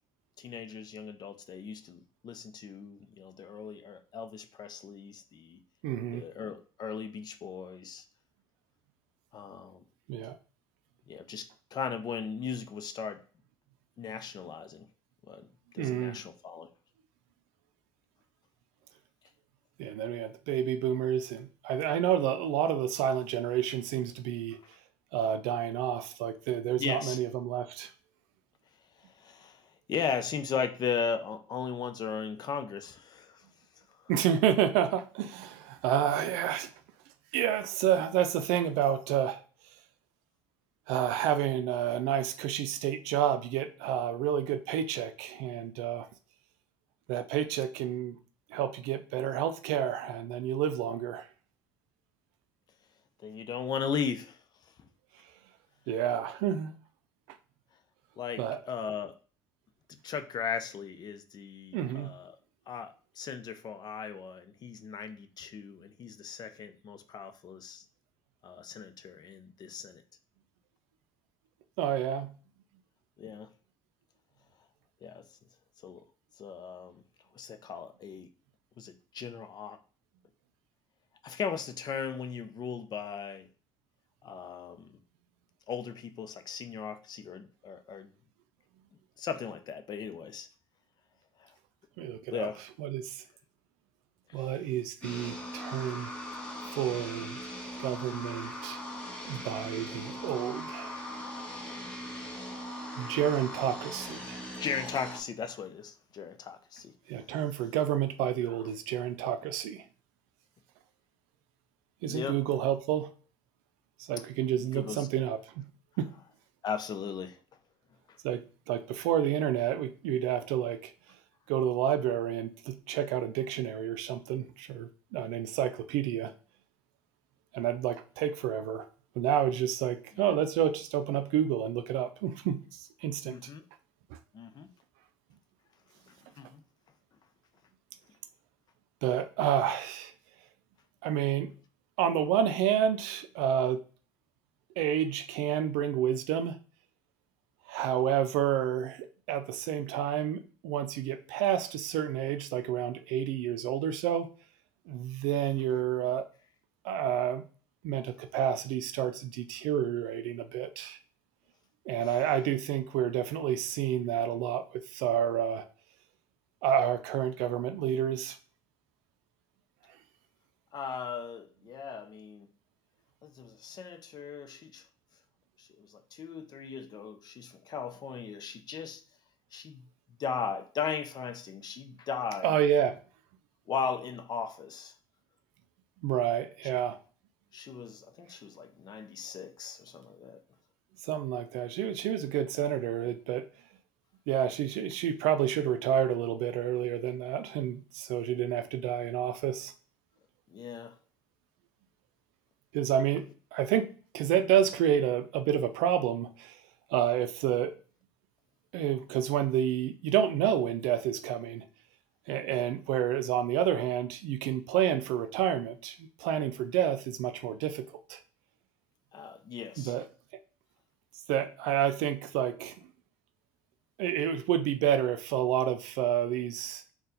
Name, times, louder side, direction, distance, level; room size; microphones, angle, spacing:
voice 1, 0.4-5.6 6.1-8.0 9.3-9.8 11.1-13.2 14.0-14.9 15.3-15.5 15.7-16.7 26.8-27.2 29.0-29.6 29.9-33.4 34.0-34.1 53.2-54.4 58.2-59.1 59.9-62.4 62.7-67.8 68.4-70.0 73.2-73.5 75.0-75.2 75.8-76.0 76.4-77.0 77.3-78.3 78.8-79.8 81.2-83.5 84.2-84.9 85.7-88.1 89.2-90.5 91.4-91.5 92.3-92.6 94.3-94.6 104.6-106.9 112.0-112.4 114.7-115.1 116.6-117.4 118.1-118.2 130.2-130.4 133.2-133.6 134.3-134.7 136.1-136.6 162.0-162.3 170.7-172.5 173.2-174.9 175.6-179.0 179.5-179.9 180.2-182.6 183.7-184.9 187.5-190.4 200.5-201.0 219.1-219.9, left 6 dB, 45° left, 0.6 m, -37 dB
voice 2, 5.8-6.3 10.1-10.4 15.8-16.2 19.8-24.6 25.1-27.9 34.1-36.7 37.3-39.4 40.9-46.1 47.1-48.2 48.5-51.3 55.9-56.7 58.4-58.6 61.7-62.2 71.8-72.3 92.0-92.5 92.8-93.2 94.3-96.1 96.7-97.4 97.8-98.8 99.3-100.9 103.0-104.4 107.1-109.8 112.0-113.1 114.1-115.7 116.0-116.1 118.2-120.9 121.5-126.3 127.5-128.9 129.2-133.3 139.0-140.1 141.0-141.5 142.0-143.8 144.8-146.6 147.7-154.3 154.9-156.2 156.8-157.5 157.8-161.0 161.9-165.6 166.6-168.4 182.4-183.0 186.0-187.0 191.0-193.5 194.3-199.7 202.7-203.9 204.1-206.6 206.9-207.7 208.7-211.7 212.3-218.2 219.8-220.0 221.3-222.7 224.0-226.8, right 10 dB, 85° right, 0.5 m, -29 dB
sound 1, 95.0-105.2, equal, 10° left, 1.4 m, -40 dB
4.2 x 2.3 x 3.8 m
supercardioid pair, 85°, 9 cm